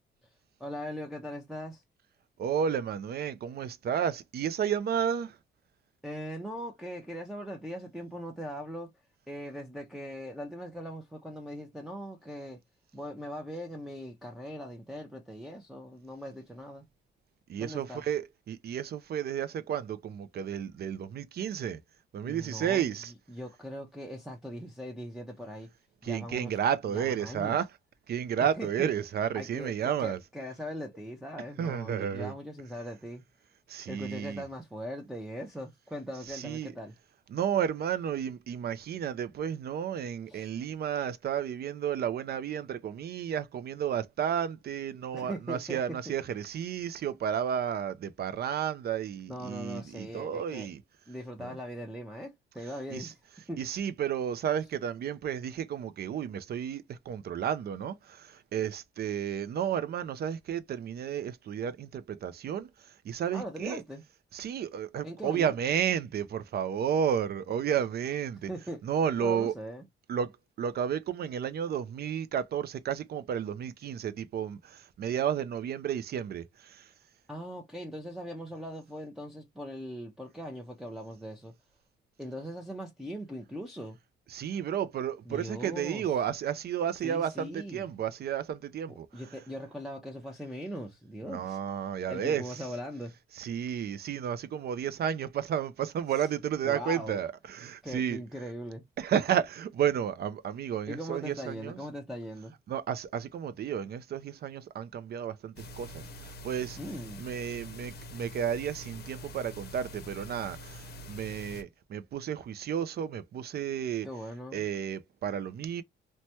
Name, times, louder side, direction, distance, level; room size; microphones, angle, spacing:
voice 1, 0.6-1.8 6.0-8.9 9.3-12.6 12.9-16.8 17.6-18.0 22.2-22.9 23.3-25.7 26.0-26.5 26.9-27.6 28.4-28.9 29.3-33.2 33.8-36.9 40.3-40.5 45.1-45.8 49.3-50.7 51.1-53.2 53.5-53.6 63.3-64.0 65.0-65.5 68.5-68.8 69.2-69.8 77.3-81.5 82.2-84.0 85.3-86.0 87.0-87.9 88.9-91.6 92.1-93.1 96.6-97.2 97.8-98.8 100.9-102.5 106.8-107.3 114.0-114.6, equal, ahead, 0.6 m, -40 dB
voice 2, 2.4-5.3 17.5-21.8 22.1-23.1 26.0-27.7 28.1-30.2 31.6-32.3 33.7-34.5 36.3-36.7 37.3-50.8 51.4-51.6 52.9-53.1 53.6-58.0 58.5-62.7 63.1-63.8 64.3-68.5 68.8-69.5 70.1-70.3 70.6-74.6 75.0-76.4 84.3-89.1 91.3-92.7 93.4-98.2 99.0-101.8 102.7-106.0 106.4-106.8 107.2-110.8 111.1-114.1 114.5-115.8, right 8 dB, 55° right, 0.5 m, -32 dB
sound 1, 105.6-111.6, equal, 55° left, 0.6 m, -45 dB
3.1 x 2.2 x 2.7 m
cardioid pair, 90°, 20 cm